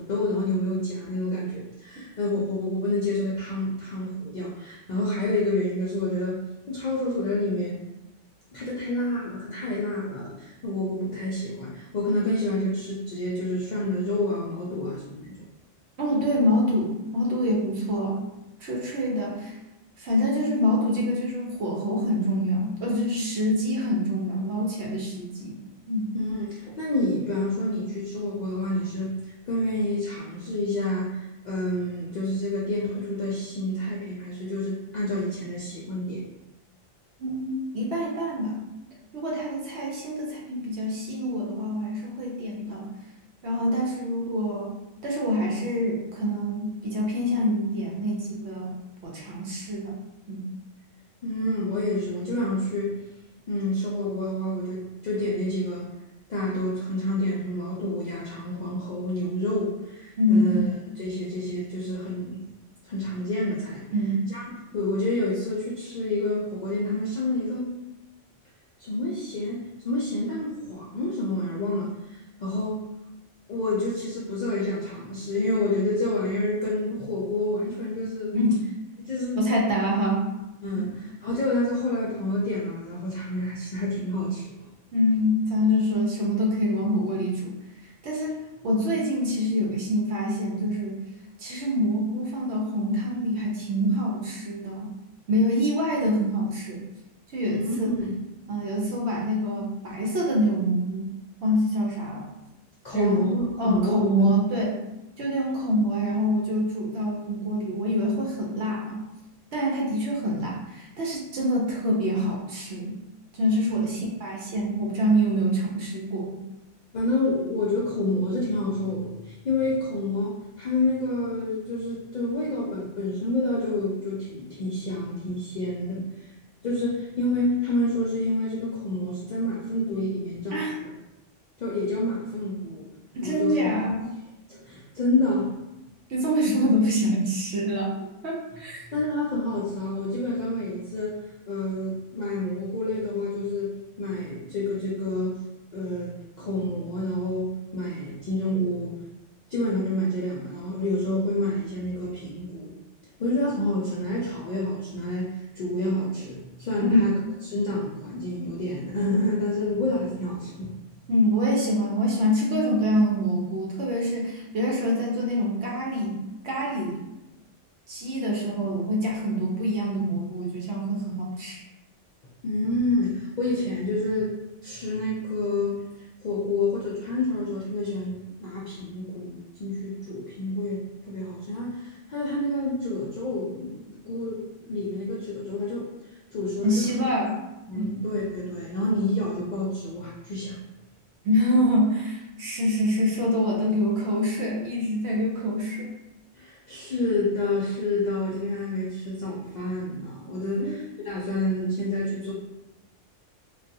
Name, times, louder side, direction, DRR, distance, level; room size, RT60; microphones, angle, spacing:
voice 1, 0.0-6.4 6.7-7.8 8.5-15.4 26.1-36.2 51.2-53.0 53.5-55.9 56.3-60.7 61.0-62.4 62.8-63.8 64.3-64.4 64.7-67.8 68.8-72.9 73.5-78.3 79.1-79.6 80.6-84.5 97.4-98.2 102.8-104.3 113.7-113.8 116.9-126.3 126.6-130.9 131.6-132.8 133.2-134.0 134.5-135.5 138.8-145.4 145.7-149.0 149.5-152.7 153.2-157.1 157.4-160.7 172.4-174.3 174.6-175.8 176.2-185.9 186.3-186.9 187.7-190.6 196.3-202.3, left 1 dB, 65° left, -6 dB, 0.4 m, -28 dB
voice 2, 16.0-18.2 18.6-19.5 20.0-25.6 25.9-26.1 37.2-38.6 39.1-42.9 43.4-44.7 45.0-48.8 49.0-50.0 50.3-50.5 60.2-60.7 63.9-64.3 78.3-78.6 79.4-80.2 80.7-80.9 84.9-87.5 88.0-88.4 88.6-91.0 91.4-94.9 95.3-96.8 97.3-97.9 98.5-101.1 101.4-102.2 102.9-103.3 103.6-104.7 105.2-109.0 109.5-113.0 113.3-116.4 130.5-130.7 133.1-134.1 136.1-137.9 138.2-138.8 156.8-157.1 161.1-166.2 166.4-167.0 167.9-171.6 186.6-187.4 187.7-188.1 191.2-195.9 200.6-200.8, equal, 70° right, -3 dB, 0.9 m, -25 dB
2.3 x 2.3 x 2.6 m, 0.96 s
omnidirectional pair, 1.2 m